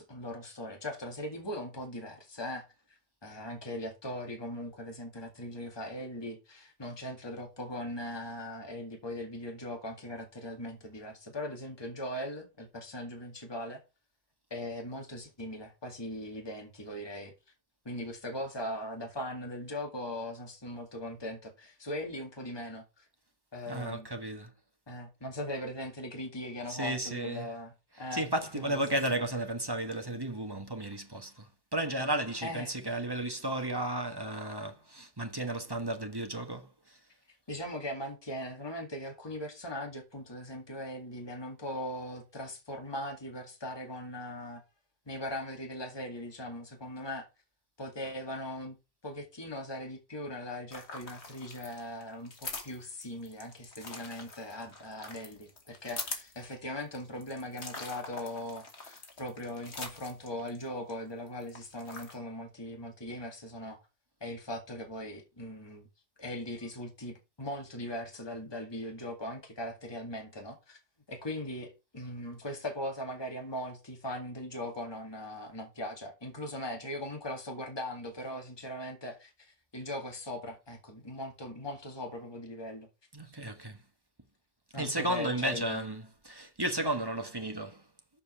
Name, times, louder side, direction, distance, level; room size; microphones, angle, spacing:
voice 1, 0.0-13.8 14.5-17.3 17.8-23.1 23.5-24.1 24.9-28.3 28.6-29.2 32.4-32.7 37.5-44.6 45.1-47.3 47.8-48.7 49.0-63.8 64.2-65.9 66.2-70.8 71.1-82.9 84.7-85.8, left 1 dB, 20° left, 2.0 m, -40 dB
voice 2, 23.7-24.5 26.7-27.5 27.9-31.5 31.7-37.0 83.1-83.8 84.7-87.8, right 1 dB, 20° right, 1.3 m, -34 dB
sound 1, 50.7-60.9 61.3-62.2, left 3 dB, 65° left, 2.1 m, -44 dB
7.2 x 5.3 x 6.5 m
omnidirectional pair, 1.2 m